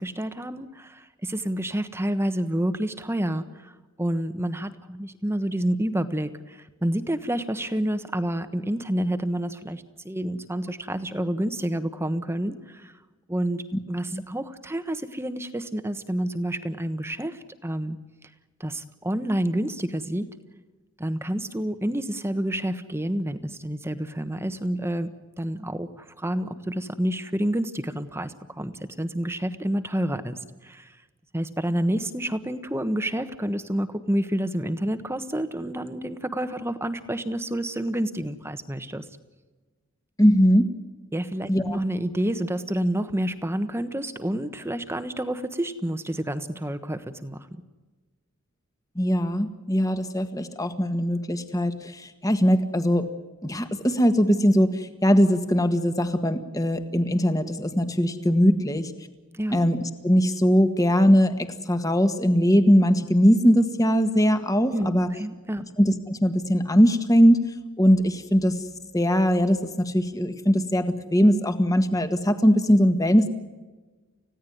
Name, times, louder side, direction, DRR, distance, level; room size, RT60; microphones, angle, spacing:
voice 1, 0.0-12.9 13.3-18.0 18.6-20.3 21.0-25.1 25.4-31.0 31.3-39.0 41.1-47.5 59.3-59.6 64.7-65.6, right 1 dB, 10° right, 10 dB, 1.2 m, -29 dB
voice 2, 40.2-40.7 41.5-41.8 48.9-53.1 53.4-58.9 59.5-65.1 65.8-67.4 67.8-68.5 68.9-70.9 71.1-73.3, equal, 15° left, 9 dB, 1.6 m, -20 dB
30.0 x 16.5 x 9.4 m, 1.3 s
head